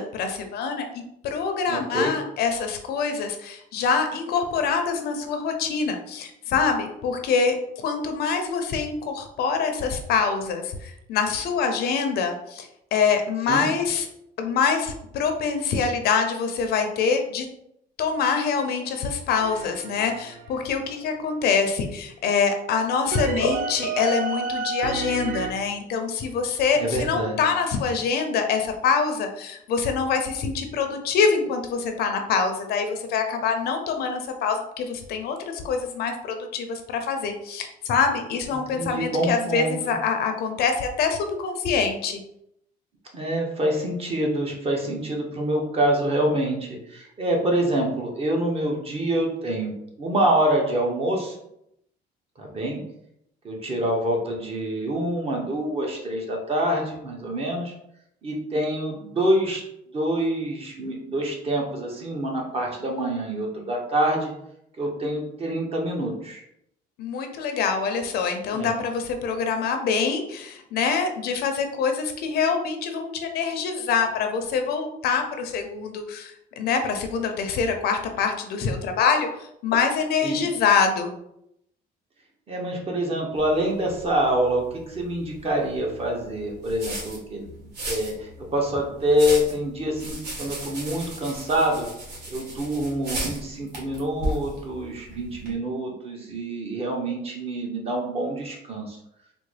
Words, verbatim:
para a semana e programar Ok. essas coisas já incorporadas na sua rotina, sabe. Porque quanto mais você incorpora essas pausas na sua agenda, eh, Sim. mais mais propensialidade você vai ter de tomar realmente essas pausas, né. Porque o que que acontece, eh, a nossa mente ela é muito de agenda, né, então se você É se não tá verdade. na sua agenda essa pausa, você não vai se sentir produtivo enquanto você tá na pausa, daí você vai acabar não tomando essa pausa, porque você tem outras coisas mais produtivas pra fazer, sabe. Isso é um Entendi, pensamento que bom às vezes a ponto. a acontece até subconsciente. É, faz sentido, acho que faz sentido para o meu caso realmente. É, por exemplo, eu no meu dia eu tenho uma hora de almoço, tá bem, que eu tiro à volta de uma, duas, três da tarde, mais ou menos, e tenho dois dois mi dois tempos, assim, uma na parte da manhã e outro da tarde, que eu tenho trinta minutos. Muito legal, olha só, então dá É. pra você programar bem, né, de fazer coisas que realmente vão te energizar pra você voltar para o segundo né, pra segunda, terceira, quarta parte do seu trabalho mais Sim. energizado. É, mas, por exemplo, além dessa aula, o que que você me indicaria fazer? Por exemplo, o que eh, eu posso até tem dia, assim, que quando eu tô muito cansado, eu durmo vinte e cinco minutos, vinte minutos e e realmente me me dá um bom descanso.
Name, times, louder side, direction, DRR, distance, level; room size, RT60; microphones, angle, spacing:
voice 1, 0.0-7.5 7.8-14.1 14.4-17.5 18.0-42.2 67.0-81.1, left 5 dB, 70° left, 5 dB, 0.6 m, -25 dB
voice 2, 1.7-2.1 13.5-13.7 26.8-27.4 38.5-40.0 43.1-51.4 52.4-52.8 53.4-57.7 58.2-59.6 59.9-64.3 64.8-66.4 68.5-68.8 80.2-80.4 82.5-91.9 92.3-99.0, right 1 dB, 35° right, 0 dB, 0.9 m, -26 dB
sound 1, 19.4-21.0 23.1-25.5, right 5 dB, 55° right, 0.4 m, -31 dB
sound 2, 83.4-95.5, right 1 dB, 70° right, 1.3 m, -36 dB
3.8 x 2.0 x 3.2 m, 0.77 s
cardioid pair, 110°, 17 cm